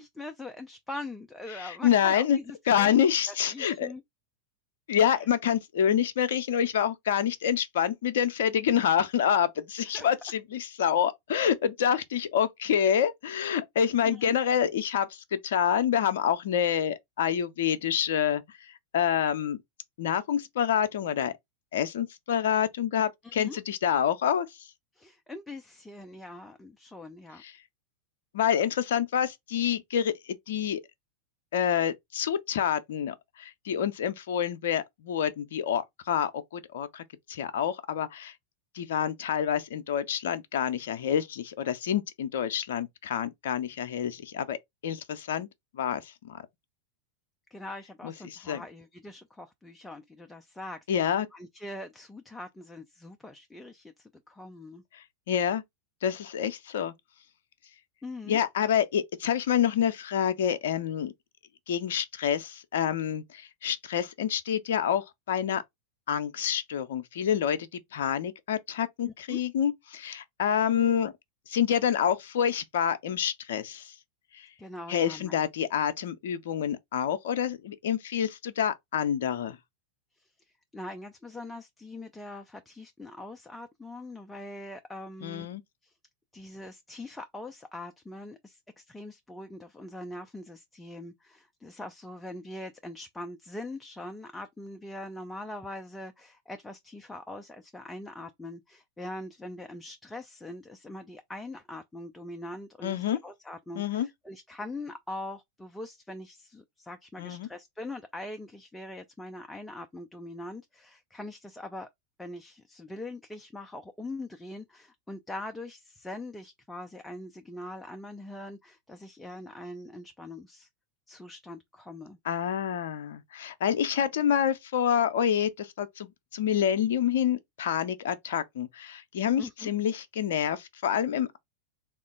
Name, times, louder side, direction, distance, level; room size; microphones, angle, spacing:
voice 1, 0.0-4.0 5.2-5.3 9.9-10.1 14.0-14.4 23.2-23.6 25.0-27.4 47.5-54.8 58.0-58.4 69.1-69.4 74.6-75.4 80.2-80.3 80.7-85.5 85.8-85.9 86.3-111.9 112.2-120.7 121.1-122.2 129.4-129.7, left 2 dB, 5° left, 0.4 m, -42 dB
voice 2, 1.5-2.4 2.7-3.9 4.9-19.6 20.0-21.3 21.7-24.7 27.4-27.5 28.3-30.8 31.5-37.0 37.3-38.3 38.7-44.6 44.8-45.5 45.7-46.4 48.0-48.6 50.9-51.3 54.9-55.6 56.0-56.9 58.3-61.1 61.7-65.6 66.1-71.1 71.5-73.9 74.3-74.5 74.9-79.6 85.2-85.6 102.8-103.2 103.8-104.1 107.2-107.5 122.2-131.4, left 9 dB, 60° left, 0.5 m, -27 dB
3.5 x 2.4 x 3.7 m
figure-of-eight pair, 90°, 0 cm